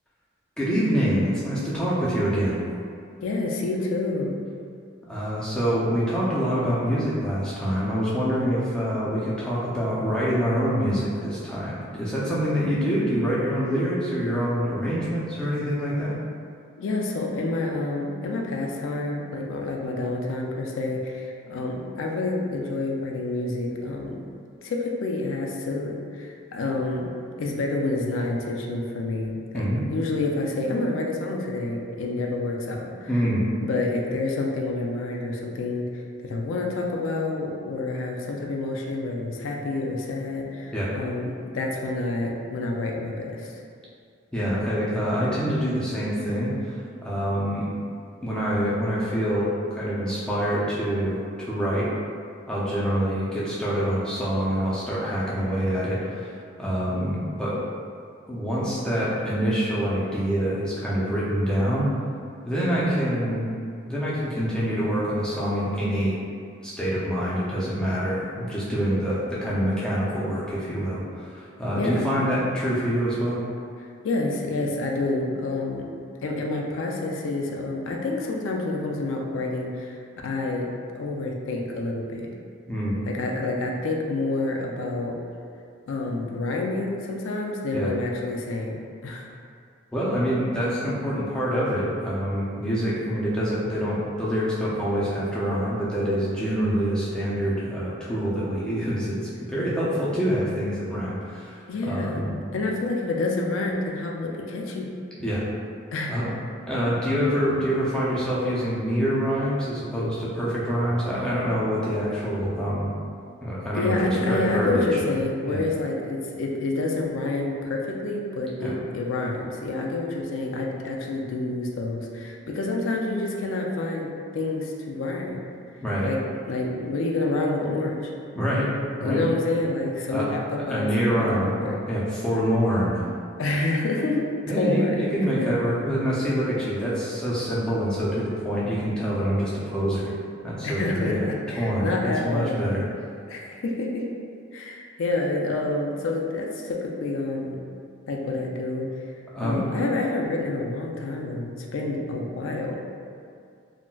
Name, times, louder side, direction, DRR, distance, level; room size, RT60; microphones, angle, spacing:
voice 1, 0.6-2.6 5.1-16.2 29.5-29.8 33.1-33.4 40.7-40.9 44.3-47.7 48.2-51.9 52.5-56.3 56.6-57.6 58.3-61.9 62.4-63.5 63.8-66.2 66.6-73.4 82.7-83.0 87.7-87.9 89.9-102.3 105.2-105.5 106.1-106.3 106.7-112.9 113.4-115.2 115.5-115.6 118.6-118.8 125.8-126.1 128.3-128.7 129.0-129.3 130.1-130.3 130.7-133.0 134.5-140.1 140.4-141.3 141.5-142.8 149.3-149.6, equal, 5° left, -8 dB, 0.4 m, -26 dB
voice 2, 3.2-4.4 16.8-24.2 24.6-33.1 33.6-43.5 62.8-63.2 71.8-72.2 73.8-75.9 76.2-82.4 83.0-85.2 85.9-89.3 101.7-102.2 102.5-104.9 105.9-106.2 113.7-125.4 126.0-128.1 129.0-130.9 131.2-131.8 133.4-135.0 135.4-135.5 140.6-142.7 143.3-144.0 144.5-147.6 148.0-148.9 149.4-152.8, left 2 dB, 70° left, 0 dB, 0.4 m, -28 dB
3.8 x 2.1 x 2.2 m, 2.3 s
head